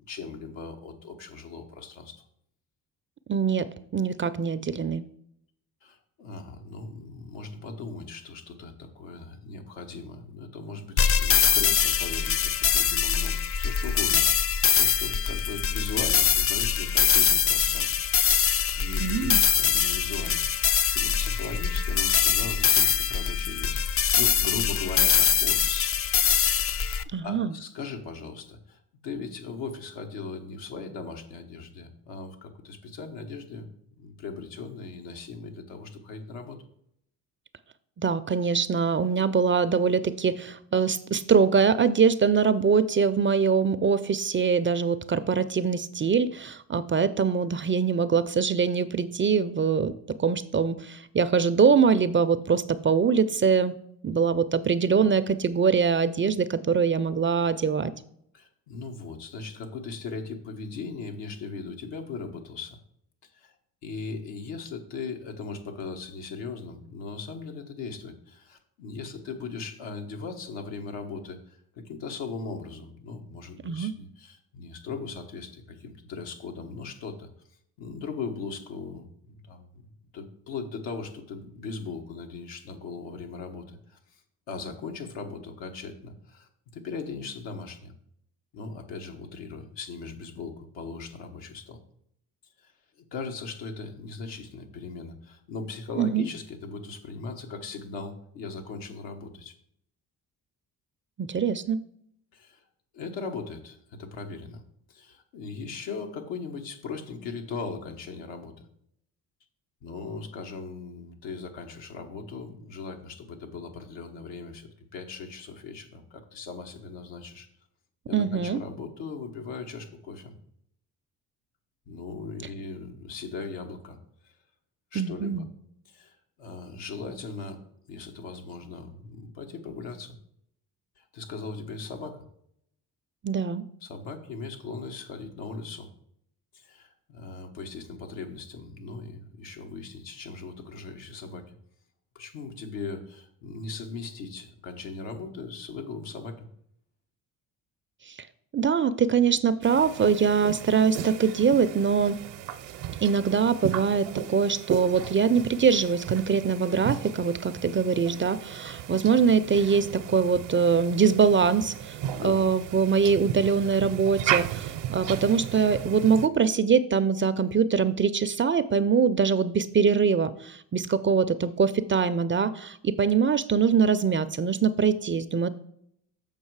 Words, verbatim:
чем-либо от общего жилого пространства? Нет, никак не отделены. Ага, ну, можно подумать, что что-то такое необходимое. Но это может быть э, кресло, повернутое к другим углом. Всё что угодно. То, что как бы визуально создаёт некое отдельное пространство. Не М. физическое, а именно визуально. И психологически, оно воспринималось действительно как рабочее место. Ну, грубо говоря, как офис. А Ага. скажи, пожалуйста, ты ведь в офис ходила не в своей домашней одежде, а в какой-то специальной одежде, м, приобретенной и носимой для того, чтобы ходить на работу? Да, конечно, у меня была довольно-таки, э, ст строгая одежда на работе в моем офисе, даже вот корпоративный стиль. А, поэтому, да, я не могла, к сожалению, прийти в таком, что я хожу дома, либо вот просто по улице. Была вот определенная категория одежды, которую я могла одевать. Ну вот, значит, какой-то стереотип поведения и внешнего вида у тебя выработался. И если ты, это может показаться несерьезным, но на самом деле это действует. Если ты будешь одеваться на время работы каким-то особым образом, ну, может Ага. быть, не строго в соответствии каким-то дресс-кодом, но что-то, м, другую блузку, там, т вплоть до того, что ты бейсболку наденешь на голову во время работы, а закончив работу окончательно, ты переоденешься в домашнее. Ну, опять же, утрирую, снимешь бейсболку, положишь на рабочий стол. Кажется, что это незначительная перемена, но Мгм. психологически это будет восприниматься как сигнал: "Я закончил работать". Интересно. Это работает, это проверено. Еще какой-нибудь простенький ритуал окончания работы. Ну, скажем, ты заканчиваешь работу, желательно, чтобы это было определенное время, все-таки пять-шесть часов вечера, как ты сама себе назначишь. Я заканчиваю Мгм. работу, выпиваю чашку кофе. Ну и съедаю яблоко, что-либо. Мгм. А, Желательно, если это возможно, м, пойти прогуляться. Ты сказал, у тебя есть собака. Да. Собаки имеют склонность ходить на улицу э, по естественным потребностям, ну и еще выяснить, чем живут окружающие собаки. Почему бы тебе не совместить окончание работы с выголом собаки? Да, ты, конечно, прав. Я стараюсь так и делать, но иногда бывает такое, что вот я не придерживаюсь конкретного графика, вот как ты говоришь, да. Возможно, это и есть такой вот э, дисбаланс э, в моей удаленной работе, а, потому что вот могу просидеть там за компьютером три часа и пойму даже вот без перерыва, без какого-то там кофе-тайма, да, и понимаю, что нужно размяться, нужно пройтись. Думаю,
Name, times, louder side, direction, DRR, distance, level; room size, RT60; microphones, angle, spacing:
voice 1, 0.1-2.2 5.8-14.5 14.8-18.0 18.7-26.0 26.6-33.7 34.0-36.6 58.3-62.8 63.2-63.5 63.8-77.3 77.8-79.8 80.1-84.2 84.5-87.9 88.5-91.8 92.6-92.7 93.0-99.5 102.3-102.6 102.9-104.6 104.9-108.5 109.8-117.5 118.1-120.3 121.9-124.0 124.2-124.3 124.9-125.4 125.8-127.6 127.9-130.2 131.0-132.2 133.8-135.9 136.5-141.5 142.1-146.5 162.1-162.4, left 4 dB, 80° left, 3 dB, 1.3 m, -39 dB
voice 2, 3.3-5.1 19.0-19.4 27.1-27.5 38.0-53.8 54.0-57.9 73.6-73.9 96.0-96.2 101.2-101.8 118.1-118.6 124.9-125.5 133.2-133.6 148.1-148.3 148.5-152.2 153.0-162.0 162.2-175.5, right 6 dB, 30° right, 14 dB, 0.4 m, -23 dB
sound 1, 11.0-27.0, left 8 dB, 35° left, 0.4 m, -23 dB
sound 2, 149.6-166.3, right 11 dB, 75° right, 0.7 m, -35 dB
7.4 x 5.3 x 4.7 m, 0.71 s
supercardioid pair, 60°, 43 cm